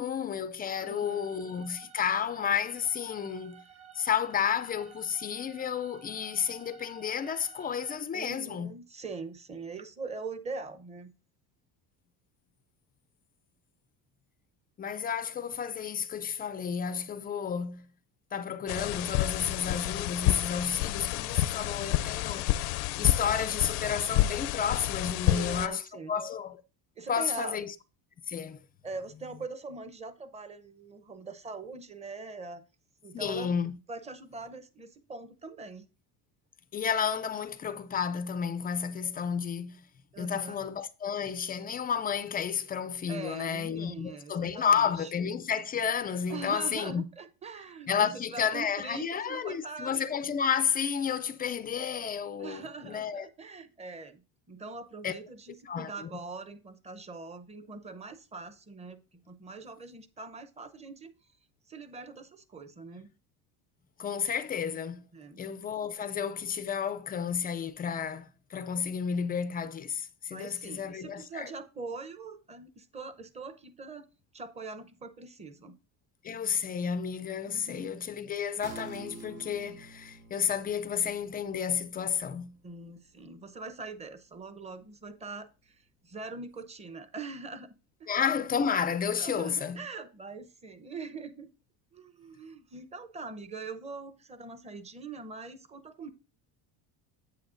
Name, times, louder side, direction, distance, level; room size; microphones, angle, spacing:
voice 1, 0.0-3.6 3.9-8.7 14.8-17.9 18.3-22.5 23.0-25.8 26.1-26.6 27.1-27.8 28.3-28.6 33.1-33.8 36.7-39.9 40.2-47.0 47.9-53.3 55.0-55.2 55.7-56.1 64.0-65.0 65.4-71.5 76.2-82.6 88.1-89.8, left 7 dB, 25° left, 0.3 m, -31 dB
sound 1, 0.7-8.0, right 8 dB, 30° right, 1.2 m, -54 dB
voice 2, 0.8-1.4 8.1-11.1 25.3-26.1 27.0-27.6 28.8-32.6 33.0-33.5 33.9-35.8 40.1-40.6 43.1-44.8 46.3-50.0 52.4-54.2 54.5-59.0 59.3-61.1 61.7-63.1 65.1-65.4 70.3-74.1 74.3-75.8 77.5-78.2 82.6-85.8 86.0-87.7 89.2-91.5 91.9-96.1, right 3 dB, 15° right, 0.7 m, -42 dB
sound 2, 18.7-25.7, left 15 dB, 75° left, 0.5 m, -29 dB
sound 3, 78.6-85.6 86.0-86.1, right 4 dB, 80° right, 2.2 m, -51 dB
8.6 x 8.3 x 2.5 m
cardioid pair, 135°, 41 cm